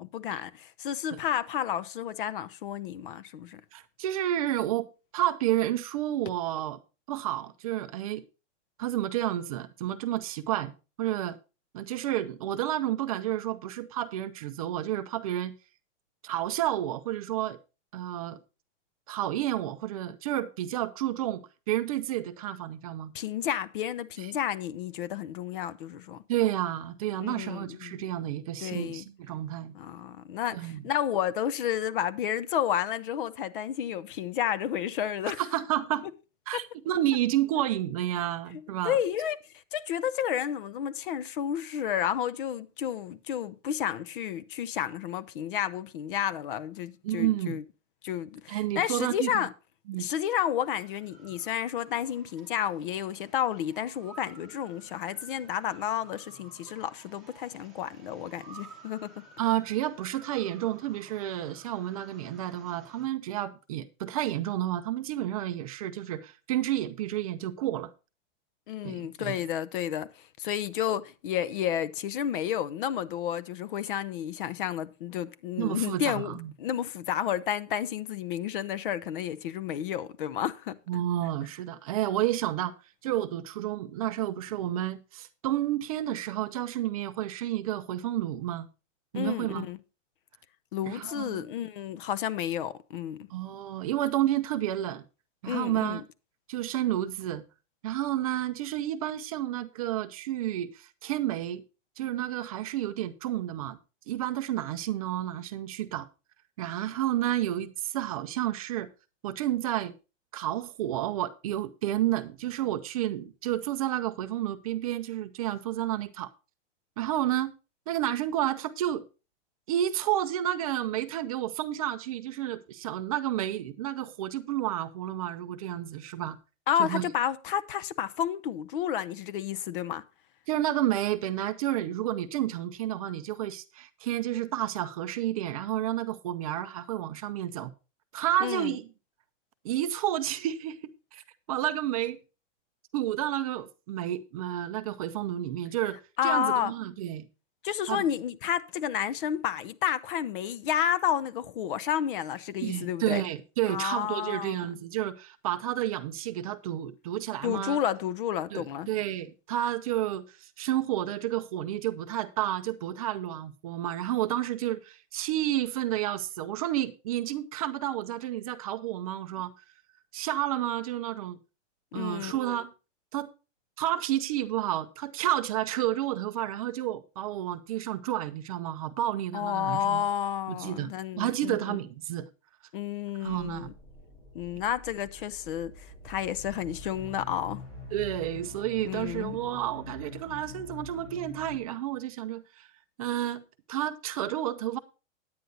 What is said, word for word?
我不敢，是是怕怕老师或家长说你吗？是不是？就是我怕别人说我不好，就是哎，他怎么这样子，怎么这么奇怪，或者呃就是我的那种不敢，就是说不是怕别人指责我，就是怕别人嘲笑我，或者说呃讨厌我，或者就是比较注重别人对自己的看法，你知道吗？评价别人的评价你，你觉得很重要，就是说。对呀，对呀，那时候就是这样的一个心对心理状态。啊，那对，那我都是把别人揍完了之后才担心有评价这回事儿的。那你已经过瘾了呀，是吧？就觉得这个人怎么这么欠收拾，然后就就就不想去去想什么评价不评价的了，就就就嗯，就，哎，你但实说到这个，际上，嗯实际上我感觉你你虽然说担心评价，我也有一些道理，但是我感觉这种小孩之间打打闹闹的事情，其实老师都不太想管的，我感觉。啊，只要不是太严重，特别是像我们那个年代的话，他们只要也不太严重的话，他们基本上也是就是睁只眼闭只眼就过了。嗯，对对，对的，对的，所以就也也其实没有那么多，就是会像你想象的，就嗯那么复玷污杂。那么复杂，或者担担心自己名声的事儿，可能也其实没有，对吗？哦，是的，哎，我也想到，就是我读初中那时候，不是我们冬天的时候，教室里面会生一个回风炉吗？你们会吗？嗯嗯，炉子，嗯，好像没有，嗯哦，因为冬天特别冷，然后呢嗯嗯就生炉子，然后呢就是一般像那个去天媒，就是那个还是有点重的嘛，一般都是男性哦，男生去搞。然后呢有一次好像是我正在烤火，我有点冷，就是我去就坐在那个回风炉边边，就是这样坐在那里烤。然后呢，那个男生过来，他就一错就那个煤炭给我放下去，就是想那个煤那个火就不暖和了嘛。如果这样子是吧，然后就会他就把他他是把风堵住了，你是这个意思对吗？就是那个煤本来就是，如果你正常添的话，你就会添就是大小合适一点，然后让那个火苗儿还会往上面走。他就嗯，一一错去把那个煤堵到那个煤呃那个回风炉里面，就是这样子的话，啊，对。就是说他。你你他这个男生把一大块煤压到那个火上面了，是这个意思对对不对？对对，差不多就是这样啊，子，就是把他的氧气给他堵堵起来嘛。堵住了，堵住了，懂对了。对，他就生火的这个火力就不太大，就不太暖和嘛。然后我当时就气愤的要死，我说你眼睛看不到我在这里在烤火吗？我说瞎了吗？就是那种，嗯、说嗯，他他他脾气也不好，他跳起来扯着我头发，然后就把我往地上拽，你知道吗？好暴力的那个男生，我记哦，得，但我还记得他嗯名字。然后呢？嗯嗯，那这个确实他也是很凶的哦。对，所以当时嗯哇，我感觉这个男生怎么这么变态？然后我就想着，嗯、他扯着我头发，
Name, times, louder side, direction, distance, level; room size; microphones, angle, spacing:
voice 1, 0.0-3.6 23.1-26.2 27.2-28.0 28.6-29.0 29.7-35.4 36.5-36.6 38.5-39.4 39.7-47.6 48.0-49.5 50.0-59.1 68.7-80.8 89.1-89.8 90.7-93.3 95.5-96.0 126.7-130.0 138.4-138.7 146.2-146.7 147.6-153.2 153.7-154.7 157.4-158.9 171.9-172.3 179.3-181.8 182.7-183.7 184.3-187.6 188.8-189.4, left 10 dB, 45° left, 0.6 m, -31 dB
voice 2, 3.7-6.8 7.1-8.2 8.8-10.7 11.0-11.4 11.7-15.5 16.2-17.6 17.9-18.4 19.1-23.1 24.2-24.3 26.3-29.7 30.5-30.8 35.4-36.1 36.5-39.0 47.0-47.6 48.5-49.5 49.9-50.1 59.4-67.9 68.8-69.4 75.6-76.5 80.9-82.7 83.0-88.7 89.1-89.7 90.9-91.4 93.3-95.0 95.4-96.0 96.5-97.4 97.8-101.6 102.0-103.8 104.1-106.1 106.6-108.9 109.2-109.9 110.3-116.3 117.0-117.5 117.9-119.1 119.7-126.4 126.8-127.1 130.5-137.7 138.1-138.9 139.6-140.8 141.1-142.2 142.9-147.3 147.9-148.1 152.6-157.8 158.5-169.5 170.1-171.4 171.9-172.7 173.1-173.3 173.8-180.0 180.5-180.9 181.2-182.3 183.2-183.7 187.9-192.7 193.0-193.4 193.7-194.8, right 13 dB, 30° right, 0.5 m, -30 dB
sound 1, 50.6-63.1, right 3 dB, ahead, 2.1 m, -54 dB
sound 2, 183.2-191.6, left 2 dB, 15° left, 4.8 m, -45 dB
9.5 x 9.2 x 3.9 m
supercardioid pair, 165°, 37 cm